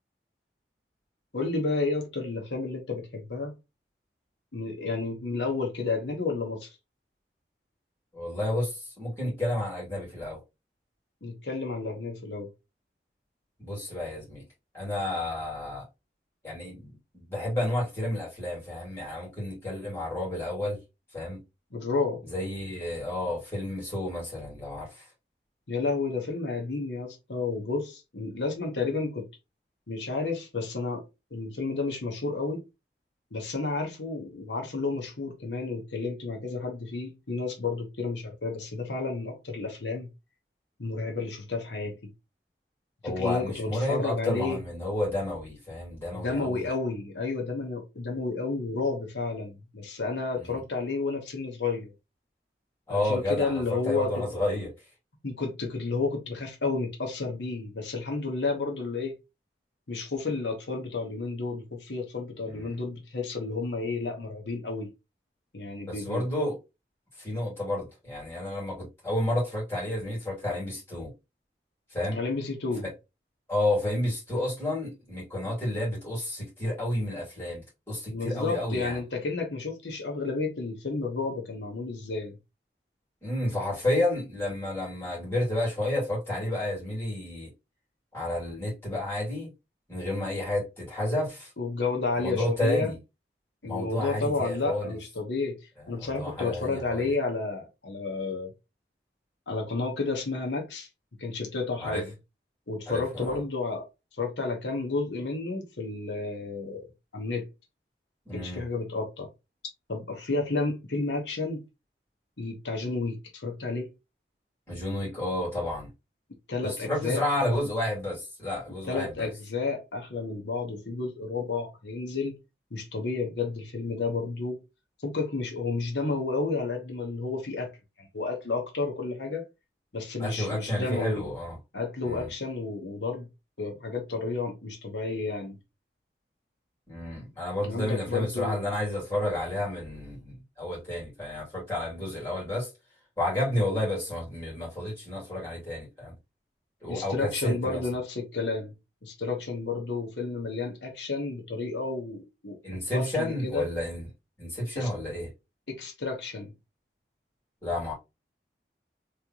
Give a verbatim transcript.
قول لي بقى ايه اكتر الافلام اللي انت بتحبها؟ م- يعني من الاول كده، اجنبي ولا مصري؟ والله بص، ممكن نتكلم عن أجنبي في الأول. نتكلم عن الاجنبي في الاول. بص بقى يا زميلي، أنا يعني بحب أنواع كتيرة من الأفلام، فاهم؟ يعني ممكن نتكلم عن الرعب الأول، فاهم؟ الرعب؟ زي اه فيلم سو مثلا، لو عارف. يا لهوي، ده فيلم قديم يا اسطى. وبص، لازم تقريبا كنت مش عارف، بس انا الفيلم ده مش مشهور قوي. بس انا عارفه، وعارفه اللي هو مشهور كمان، واتكلمت مع كذا حد فيه، في ناس برضو كتير مش عارفاه، بس ده فعلا من اكتر الافلام المرعبه اللي شفتها في حياتي. فاكر ان هو انا كنت مش مرعب بتفرج أكتر ما عليه. من هو دموي، فاهم؟ دموي دموي قوي. قوي، ايوه، دموي دموي قوي ورعب فعلا، بس انا مم. اتفرجت عليه وانا في سن صغير. اه عشان كده جدع، أنا اللي اتفرجت عليه هو برضه وأنا كنت صغير. كنت كنت اللي هو كنت بخاف قوي، متأثر بيه، بس الحمد لله برضو اللي ايه، مش خوف الاطفال بتوع اليومين دول. خوف في اطفال بتوع اليومين مم. دول بتحس اللي هم ايه، لا مرعوبين قوي. يعني بي بس بي برضه في نقطة برضه، يعني أنا لما كنت أول مرة اتفرجت عليه يا زميلي اتفرجت على ام بي سي اتنين، فاهم؟ على ام بي سي ف... اتنين. اه فام بي سي اتنين اصلا من القنوات اللي هي بتقص كتير قوي من الافلام، بتقص كتير قوي بالظبط، قوي يعني يعني. انت كأنك ما شفتش اغلبية الفيلم الرعب كان معمول ازاي. امم فحرفيا لما لما كبرت بقى شويه اتفرجت عليه بقى يا زميلي على النت بقى عادي، من غير ما اي حاجه تتحذف. والجودة عالية موضوع شوية. تاني، موضوع الموضوع عادي طبعا تاني لا، مش خالص. طبيعي. انا بصراحة موضوع كنت حاجه تانية بتفرج خالص. عليه على على على قناة كده اسمها ماكس، ما كانتش بتقطع حاجة. عارف، واتفرجت عارفها اه. برضو ع- اتفرجت على كام جزء منه في ال- على النت. ما كانش في امم حاجة بتقطع. طب في أفلام، فيلم أكشن بتاع جون ويك، اتفرجت عليه؟ جون ويك اه طبعا. بس تلات اتفرجت صراحه أجزاء. على جزء واحد بس، لا جزء واحد تلات بس. أجزاء أحلى من بعض، وفي جزء رابع هينزل. مش طبيعي بجد الفيلم ده برضو. فكك، مش هو مش دموي قوي على قد ما اللي هو فيه قتل، يعني هو قتل أكتر وكل حاجة. بس قتل مش واكشن مش اللي فيه حلو دموي. اه. قتل امم وأكشن و- وضرب. حاجات طرية مش طبيعية يعني. امم انا برضو ده من عندك الافلام الصراحه برضو. اللي انا عايز اتفرج عليها من اول تاني، فاهم؟ يعني اتفرجت على الجزء الاول بس وعجبني والله، بس ما ما فضلتش ان انا اتفرج عليه تاني، فاهم؟ او أو استراكشن كسلت برضو مثلا. نفس الكلام. استراكشن برضو فيلم مليان أكشن بطريقة و... و- وقتل انسبشن كده. ولا انسبشن ولا ايه؟ اكستراكشن. لا ما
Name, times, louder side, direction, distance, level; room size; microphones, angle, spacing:
voice 1, 1.3-3.5 4.5-6.7 11.2-12.5 21.7-22.2 25.7-29.2 29.9-31.0 31.3-32.6 33.3-40.1 40.8-41.9 43.0-44.6 46.1-51.9 52.9-54.3 55.2-59.1 59.9-64.9 65.5-66.2 72.1-72.8 78.1-82.4 91.6-92.9 93.6-98.5 99.5-100.9 101.2-102.0 102.7-103.8 104.2-106.9 107.1-107.5 108.3-109.3 109.9-111.6 112.4-113.9 116.5-117.2 118.8-122.4 122.7-124.6 125.0-127.7 128.1-129.4 129.9-131.3 131.7-133.3 133.6-135.6 137.6-138.6 146.9-148.7 149.0-152.6 152.9-153.6 154.7-154.9 155.7-156.5, left 3 dB, 90° left, 1.1 m, -31 dB
voice 2, 8.1-10.4 13.6-14.4 14.7-15.8 16.4-20.8 21.1-21.4 22.2-25.0 43.0-46.7 50.4-50.6 52.9-54.7 62.4-62.7 65.9-66.6 67.2-71.1 71.9-72.2 72.8-72.9 73.5-79.0 83.2-87.5 88.1-89.5 89.9-91.5 92.1-93.0 93.6-95.0 96.0-97.1 101.8-102.1 102.9-103.4 108.3-108.6 114.7-115.9 116.6-119.3 130.2-131.6 132.0-132.3 136.9-142.7 143.2-146.1 146.8-147.8 152.6-154.1 154.4-155.3 157.6-157.9, left 1 dB, 15° left, 2.5 m, -31 dB
3.6 x 3.3 x 2.9 m
head